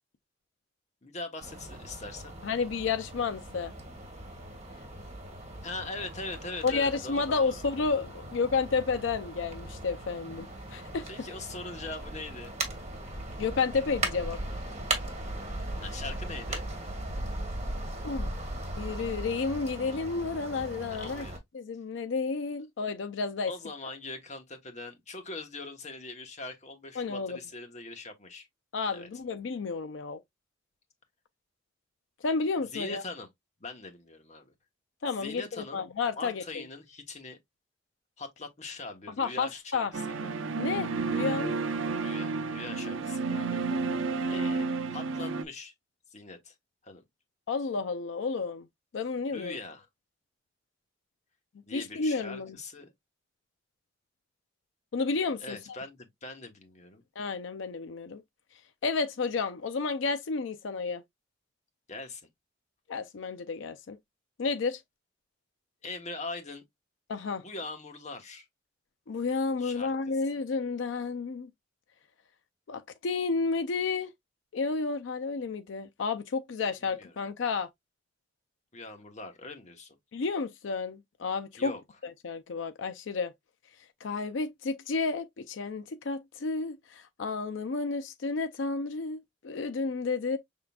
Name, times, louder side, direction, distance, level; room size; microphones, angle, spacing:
voice 1, 1.0-2.3 5.6-7.5 11.1-12.5 15.8-16.7 20.9-21.4 23.4-28.5 28.9-29.1 32.7-33.3 33.6-34.5 35.2-35.8 36.2-37.4 38.2-40.4 42.0-43.9 44.3-45.7 46.1-46.5 46.8-47.0 49.3-49.9 51.7-52.9 55.4-57.0 61.9-62.2 65.8-66.6 67.4-68.5 69.6-69.9 70.3-70.5 76.8-77.1 78.7-80.0 81.6-81.8, left 3 dB, 35° left, 1.2 m, -42 dB
sound 1, 1.4-21.4, right 1 dB, 35° right, 1.5 m, -38 dB
voice 2, 2.4-3.7 6.6-11.1 13.4-14.4 18.0-18.3 18.8-21.3 21.5-23.5 27.0-27.4 28.7-30.2 32.2-33.0 35.0-36.6 39.2-39.9 40.6-41.6 43.7-44.3 47.5-48.7 48.9-49.6 51.7-52.6 54.9-55.8 57.2-58.2 58.8-61.0 62.9-64.0 64.4-64.8 67.1-67.4 69.1-71.5 72.7-74.1 74.5-77.7 80.1-81.7 82.0-83.3 84.0-90.4, left 4 dB, 70° left, 0.5 m, -31 dB
sound 2, 39.9-45.4, right 4 dB, 90° right, 0.6 m, -31 dB
5.6 x 3.7 x 2.3 m
head